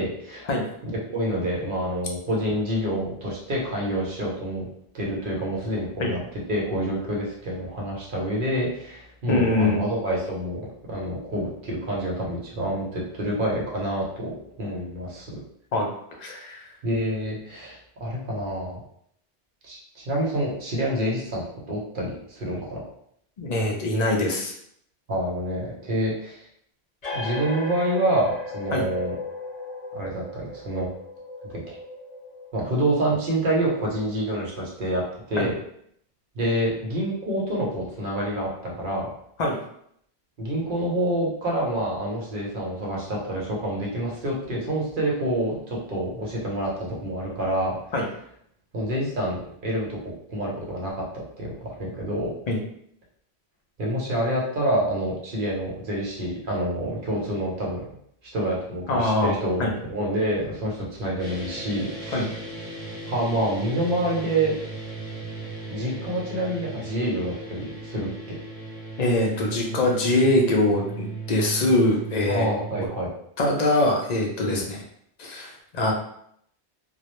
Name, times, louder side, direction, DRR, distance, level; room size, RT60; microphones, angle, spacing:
voice 1, 0.0-0.4 0.8-4.7 4.9-6.2 6.5-15.3 16.8-18.8 19.6-22.8 25.1-26.4 27.1-29.2 29.9-30.9 31.5-31.8 32.5-35.5 36.4-39.1 40.4-47.7 48.7-52.3 53.8-57.9 58.3-62.3 63.1-64.5 65.7-68.4 72.3-73.1 74.5-74.7, right 1 dB, 55° right, -3 dB, 0.9 m, -27 dB
voice 2, 9.3-9.8 15.7-15.9 16.2-16.7 23.4-24.5 28.7-28.9 35.4-35.5 39.4-39.6 47.9-48.1 52.5-52.6 58.9-59.3 59.6-59.7 62.1-62.3 69.0-72.5 73.4-74.8 75.2-75.9, left 2 dB, 55° left, 0 dB, 0.5 m, -23 dB
sound 1, 27.0-34.2, left 2 dB, 40° left, 0.9 m, -37 dB
sound 2, 61.2-72.9, right 3 dB, 30° right, 1.0 m, -37 dB
2.3 x 2.0 x 2.9 m, 0.70 s
omnidirectional pair, 1.1 m